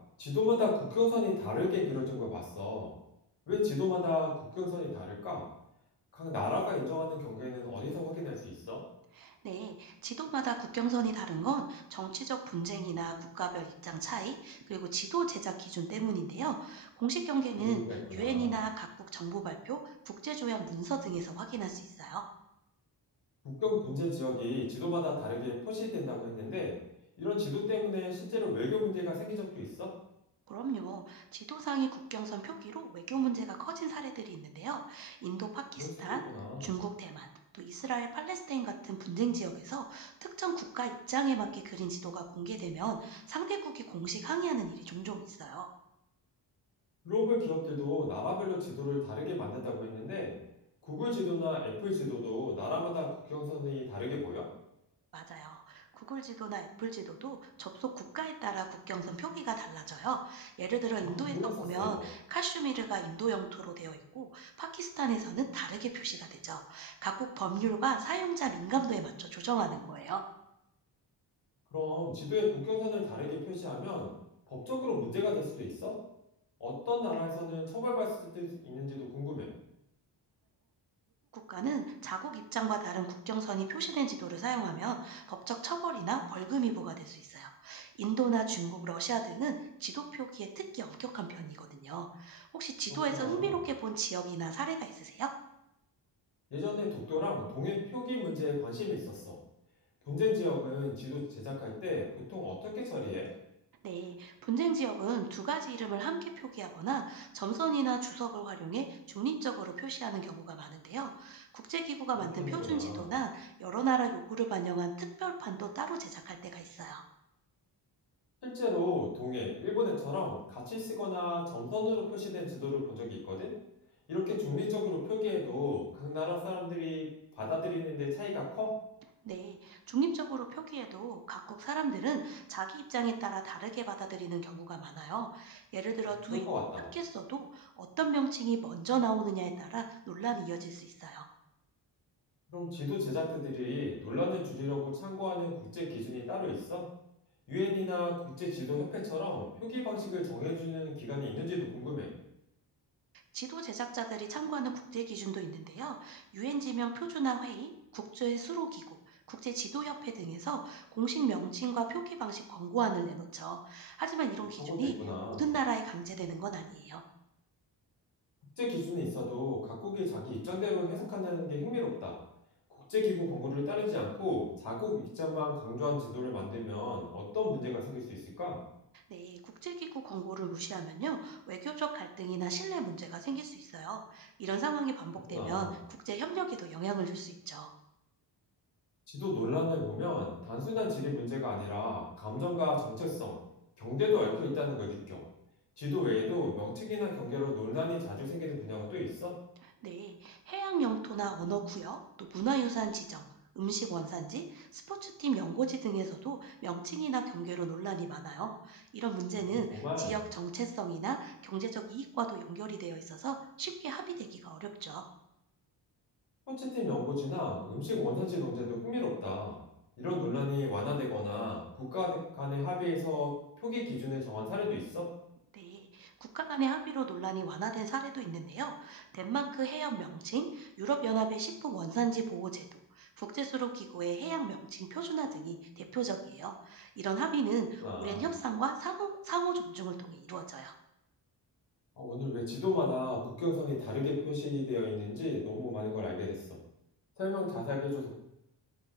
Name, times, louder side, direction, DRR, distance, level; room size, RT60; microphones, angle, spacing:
voice 1, 0.2-2.9 3.5-5.5 6.1-8.8 17.6-18.5 23.4-26.8 27.2-29.9 35.8-35.9 36.2-36.7 47.0-50.4 50.8-54.5 61.1-62.0 71.7-74.1 74.5-76.0 76.6-79.5 93.1-93.5 96.5-99.4 100.1-103.3 112.3-113.1 118.4-123.5 124.1-128.7 136.3-136.8 142.5-146.9 147.5-152.1 164.6-165.4 168.6-172.1 172.7-178.6 185.3-185.7 189.1-193.4 193.8-195.2 195.8-199.3 209.7-210.1 216.5-219.6 220.0-223.3 223.6-225.1 237.8-238.2 242.0-246.5 247.2-248.1, left 3 dB, 70° left, -2 dB, 1.3 m, -34 dB
voice 2, 9.2-22.2 30.5-36.2 36.6-37.3 37.5-45.7 55.1-70.2 81.3-95.3 103.8-117.0 129.2-136.5 136.8-141.3 153.3-164.9 165.2-167.0 179.1-187.7 199.8-203.2 203.6-215.1 225.5-240.7, right 7 dB, 55° right, 6 dB, 0.5 m, -36 dB
3.9 x 2.4 x 3.8 m, 0.80 s
wide cardioid pair, 140°, 42 cm